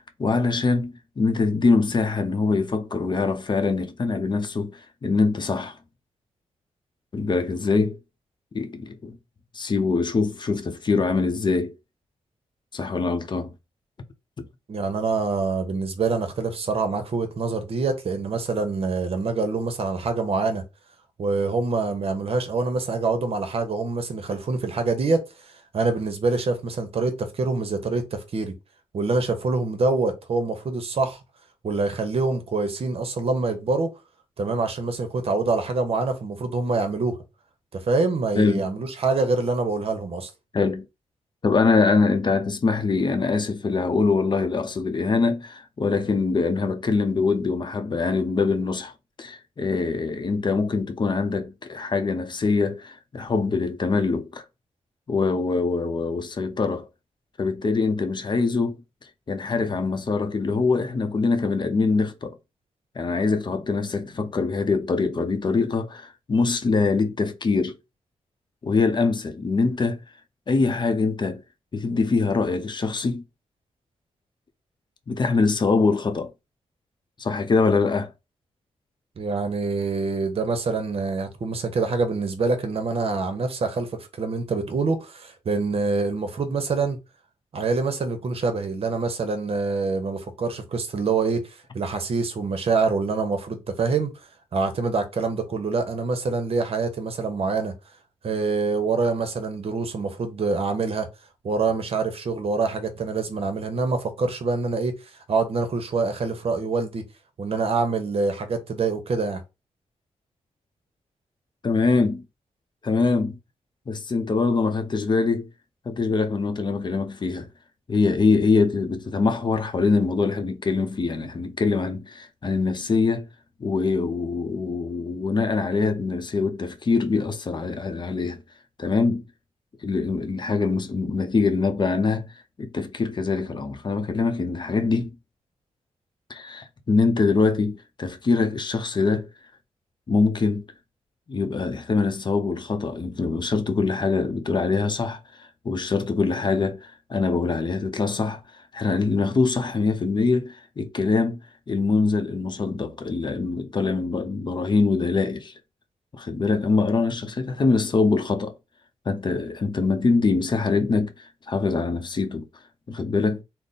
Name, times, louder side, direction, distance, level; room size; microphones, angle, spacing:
voice 1, 0.2-5.8 7.1-8.0 8.5-9.2 9.5-11.7 12.7-13.5 14.4-14.5 38.4-38.7 40.5-40.9 41.4-48.9 49.2-54.4 55.1-56.9 57.4-58.8 59.3-62.4 63.0-67.8 68.6-70.0 70.5-71.4 71.7-73.2 75.1-76.3 77.2-78.1 111.6-112.2 112.8-113.4 113.9-115.5 115.9-117.5 117.9-123.3 123.6-128.4 128.8-129.2 129.8-132.3 132.6-135.1 136.3-139.3 140.1-140.6 141.3-148.4 148.7-151.4 151.7-155.5 156.2-158.5 159.1-162.5 162.9-163.4, left 4 dB, 40° left, 0.7 m, -23 dB
voice 2, 14.7-20.6 21.2-28.5 28.9-31.2 31.6-33.9 34.4-37.2 37.7-40.3 79.2-87.0 87.5-91.4 91.7-94.1 94.5-97.7 98.2-101.1 101.4-104.9 105.3-107.0 107.4-109.4, right 4 dB, 60° right, 0.9 m, -25 dB
3.4 x 2.1 x 4.1 m
cardioid pair, 85°, 11 cm